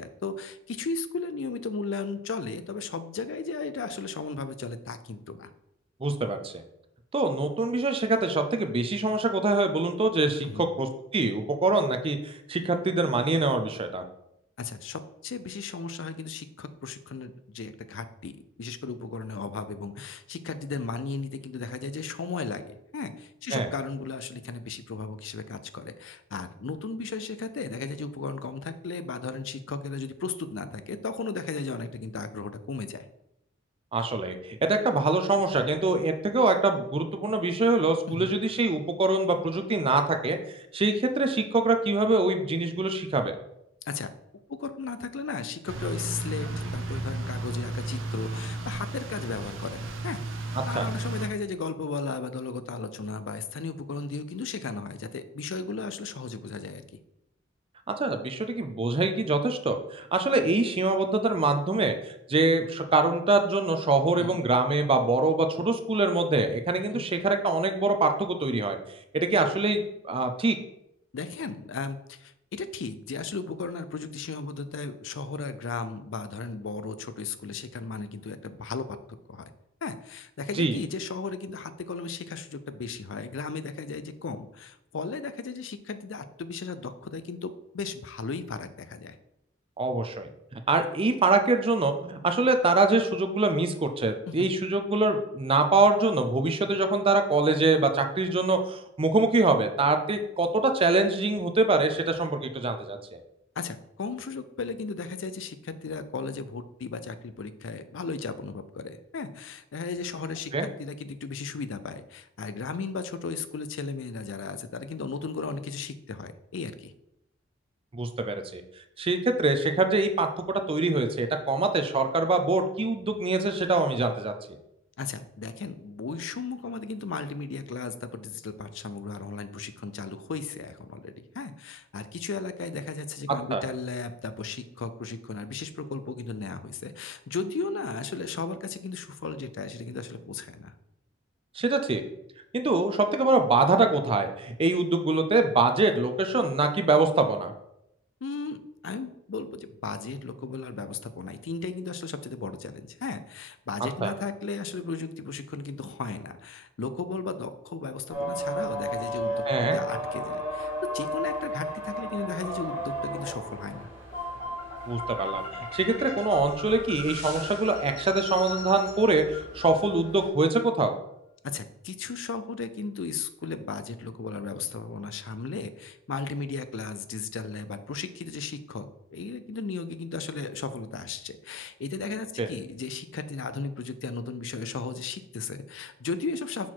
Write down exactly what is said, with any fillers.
তো কিছু স্কুলে নিয়মিত মূল্যায়ন চলে, তবে সব জায়গায় যে এটা আসলে সমানভাবে চলে তা কিন্তু না। বুঝতে পারছি। তো নতুন বিষয় শেখাতে সবথেকে বেশি সমস্যা কোথায় হয় বলুন তো? যে হুম। শিক্ষক প্রস্তুতি, উপকরণ নাকি শিক্ষার্থীদের মানিয়ে নেওয়ার বিষয়টা? আচ্ছা, সবচেয়ে বেশি সমস্যা হয় কিন্তু শিক্ষক প্রশিক্ষণের যে একটা ঘাটতি, বিশেষ করে উপকরণের অভাব এবং শিক্ষার্থীদের মানিয়ে নিতে কিন্তু দেখা যায় যে সময় লাগে। হ্যাঁ? সেসব হ্যাঁ, কারণগুলো আসলে এখানে বেশি প্রভাবক হিসেবে কাজ করে। আর নতুন বিষয় শেখাতে দেখা যায় যে উপকরণ কম থাকলে বা ধরেন শিক্ষকেরা যদি প্রস্তুত না থাকে, তখনও দেখা যায় যে অনেকটা কিন্তু আগ্রহটা কমে যায়। আসলেই। এটা একটা ভালো সমস্যা। কিন্তু এর থেকেও একটা গুরুত্বপূর্ণ বিষয় হলো হু, স্কুলে হু। যদি সেই উপকরণ বা প্রযুক্তি না থাকে, সেই ক্ষেত্রে শিক্ষকরা কিভাবে ওই জিনিসগুলো শিখাবেন? আচ্ছা, উপকরণ না থাকলে না শিক্ষকরা ওই স্লেট, তারপরে ধরেন কাগজে আঁকা চিত্র বা হাতের কাজ ব্যবহার করেন। হ্যাঁ? আর আচ্ছা, অনেক সময় দেখা যায় যে গল্প বলা বা দলগত আলোচনা বা স্থানীয় উপকরণ দিয়েও কিন্তু শেখানো হয়, যাতে বিষয়গুলো আসলে সহজে বোঝা যায় আরকি। আচ্ছা বিষয়টা কি বোঝাই কি যথেষ্ট? আসলে এই সীমাবদ্ধতার মাধ্যমে যে স কারণটার জন্য শহর হুম। এবং গ্রামে বা বড় বা ছোট স্কুলের মধ্যে এখানে কিন্তু শেখার একটা অনেক বড় পার্থক্য তৈরি হয়। এটা কি আসলেই আ ঠিক? দেখেন, আম এটা ঠিক যে আসলে উপকরণ আর প্রযুক্তি সীমাবদ্ধতায় শহর আর গ্রাম বা ধরেন বড় ছোট স্কুলে শেখার মানে কিন্তু একটা ভালো পার্থক্য হয়। হ্যাঁ? দেখা জি। যায় কি যে শহরে কিন্তু হাতে কলমে শেখার সুযোগটা বেশি হয়। গ্রামে দেখা যায় যে কম। ফলে দেখা যায় যে শিক্ষার্থীদের আত্মবিশ্বাস আর দক্ষতায় কিন্তু বেশ ভালোই ফারাক দেখা যায়। অবশ্যই। আর এই ফারাকের জন্য আসলে তারা যে সুযোগগুলো মিস করছে, হু, হু। এই সুযোগগুলো না পাওয়ার জন্য ভবিষ্যতে যখন তারা কলেজে বা চাকরির জন্য মুখোমুখি হবে, তাতে কতটা চ্যালেঞ্জিং হতে পারে সেটা সম্পর্কে একটু জানতে চাচ্ছি। আচ্ছা, কম সুযোগ পেলে কিন্তু দেখা যায় যে শিক্ষার্থীরা কলেজে ভর্তি বা চাকরির পরীক্ষায় ভালোই চাপ অনুভব করে। হ্যাঁ? দেখা যায় যে শহরের ওকে। শিক্ষার্থীরা কিন্তু একটু বেশি সুবিধা পায়। আর গ্রামীণ বা ছোট স্কুলের ছেলেমেয়েরা যারা আছে তারা কিন্তু নতুন করে অনেক কিছু শিখতে হয়। এই আরকি। বুঝতে পেরেছি। সেই ক্ষেত্রে শেখার যে এই পার্থক্যটা তৈরি হয়েছে, এটা কমাতে সরকার বা বোর্ড কি উদ্যোগ নিয়েছে সেটাও আমি জানতে চাচ্ছি। আচ্ছা, দেখেন, বৈষম্য কমাতে কিন্তু মাল্টিমিডিয়া ক্লাস, তারপর ডিজিটাল পাঠ সামগ্রী আর অনলাইন প্রশিক্ষণ চালু হইছে এখন অলরেডি। হ্যাঁ? আর কিছু এলাকায় দেখা যাচ্ছে যে আচ্ছা, কম্পিউটার ল্যাব, তারপর শিক্ষক প্রশিক্ষণ আর বিশেষ প্রকল্পও কিন্তু নেয়া হইছে। যদিও না আসলে সবার কাছে কিন্তু সুফল যেটা সেটা কিন্তু আসলে পৌঁছায় না। সেটা ঠিক। কিন্তু সবথেকে বড় বাধাটা কোথায়? এই উদ্যোগগুলোতে বাজেট, লোকেশন নাকি ব্যবস্থাপনা? হুম, আমি বলব যে বাজেট, লক্ষ্যবল আর ব্যবস্থাপনা এই তিন টাই কিন্তু আসলে সবচাইতে বড় চ্যালেঞ্জ। হ্যাঁ? বাজেট আচ্ছা। না থাকলে আসলে প্রযুক্তি প্রশিক্ষণ কিন্তু হয় না। লোকবল বা দক্ষ ব্যবস্থাপনা ছাড়াও দেখা যায় যে উদ্যোগটা হ্যাঁ। কিন্তু আটকে যায়। তো যেকোনো একটা ঘাটতি থাকলে কিন্তু দেখা যায় যে উদ্যোগটা কিন্তু সফল হয় না। বুঝতে পারলাম। সেক্ষেত্রে কোনো অঞ্চলে কি এই সমস্যাগুলো একসাথে সমাধান করে সফল উদ্যোগ হয়েছে কোথাও? আচ্ছা, কিছু শহরে কিন্তু স্কুলে বাজেট, লোকবল আর ব্যবস্থাপনা সামলে মাল্টিমিডিয়া ক্লাস, ডিজিটাল ল্যাব আর প্রশিক্ষিত যে শিক্ষক, এগুলো কিন্তু নিয়োগে কিন্তু আসলে সফলতা আসছে। এতে দেখা যাচ্ছে ওকে। কি যে শিক্ষার্থীরা আধুনিক প্রযুক্তি আর নতুন বিষয়ে সহজে শিখতেছে। যদিও এসব সাফ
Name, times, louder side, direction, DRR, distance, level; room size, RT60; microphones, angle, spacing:
voice 1, 0.0-5.5 10.4-10.7 14.6-18.3 18.6-33.1 38.1-38.3 43.9-44.1 44.6-50.2 50.6-56.8 64.2-64.4 66.9-67.1 71.1-79.0 79.3-79.4 79.8-89.2 94.3-94.5 103.6-116.9 125.0-140.7 148.2-163.9 171.4-186.7, left 4 dB, 75° left, 12 dB, 0.5 m, -35 dB
voice 2, 6.0-6.6 7.1-10.9 11.1-14.0 23.5-23.7 33.9-40.4 40.7-43.4 50.7-50.9 57.9-61.9 62.3-68.8 69.1-70.6 80.6-80.8 89.8-103.2 110.5-110.7 117.9-118.6 119.0-124.3 133.5-133.6 141.6-142.0 142.5-147.5 154.0-154.1 159.5-159.8 164.9-165.4 165.7-171.0 182.4-182.5, right 3 dB, 30° right, 8 dB, 0.5 m, -24 dB
sound 1, 45.7-51.3, right 2 dB, 80° right, 0.8 m, -33 dB
sound 2, 158.1-170.3, equal, 10° right, 1.8 m, -35 dB
sound 3, 164.1-170.2, left 2 dB, 35° left, 2.0 m, -37 dB
6.0 x 4.3 x 4.5 m, 0.81 s
head